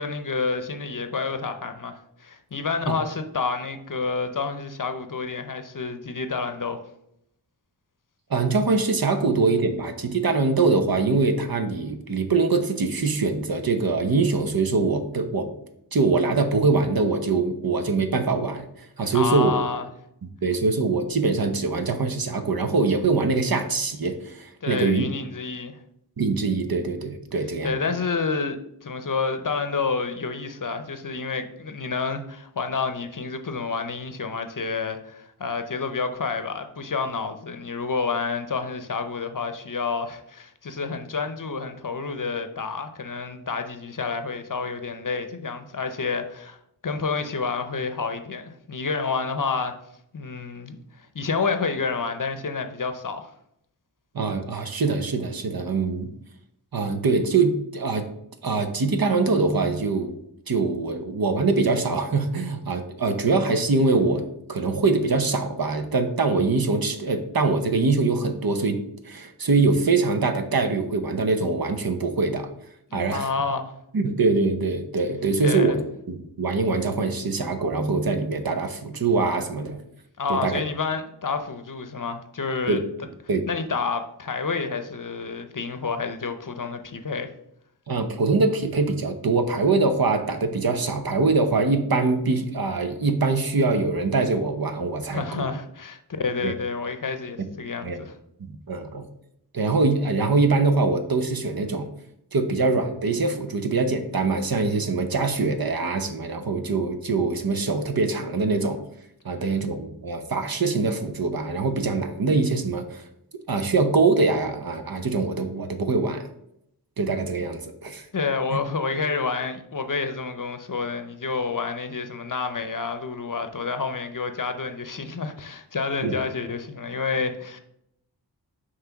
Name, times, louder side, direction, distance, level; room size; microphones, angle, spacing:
voice 1, 0.0-6.8 19.1-19.9 24.6-25.8 27.6-46.6 46.8-49.8 50.1-53.3 72.9-73.7 75.4-75.8 80.2-82.8 83.5-87.3 95.1-98.1 118.1-127.6, left 4 dB, 50° left, 0.7 m, -29 dB
voice 2, 8.3-15.5 15.9-19.5 20.4-25.1 26.2-27.8 54.1-56.1 56.7-58.1 58.4-60.1 60.5-72.5 72.9-73.3 73.9-75.8 76.1-79.8 80.3-80.6 82.7-82.8 83.3-83.4 87.9-95.5 96.4-96.5 97.8-98.0 98.4-99.1 99.5-101.9 102.3-108.8 109.2-113.0 113.5-116.3 117.0-118.1 126.0-126.2, right 3 dB, 55° right, 0.8 m, -23 dB
5.8 x 3.2 x 5.8 m
wide cardioid pair, 55°, 42 cm